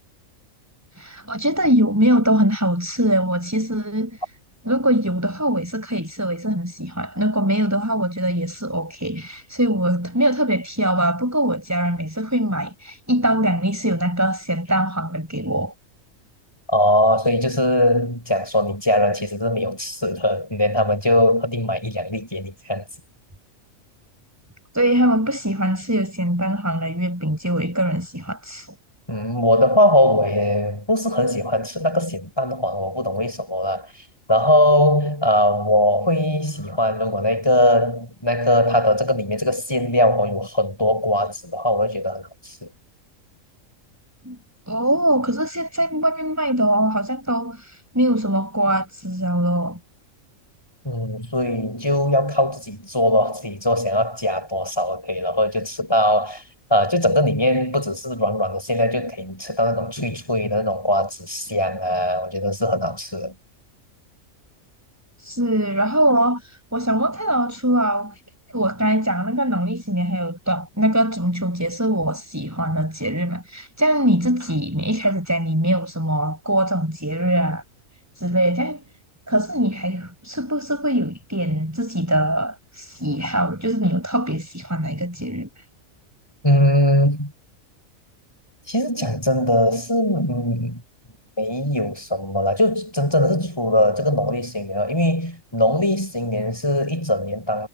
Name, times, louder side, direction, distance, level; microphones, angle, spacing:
voice 1, 1.0-4.2 4.6-15.7 24.7-28.7 44.3-44.4 44.7-49.8 65.2-68.2 68.5-77.6 78.2-78.8 79.3-85.6, right 1 dB, 10° right, 5.5 m, -22 dB
voice 2, 16.7-22.8 29.1-33.9 34.3-42.7 50.8-56.4 56.7-63.3 86.4-87.3 88.7-90.8 91.4-97.7, left 1 dB, 20° left, 6.0 m, -20 dB
omnidirectional pair, 1.4 m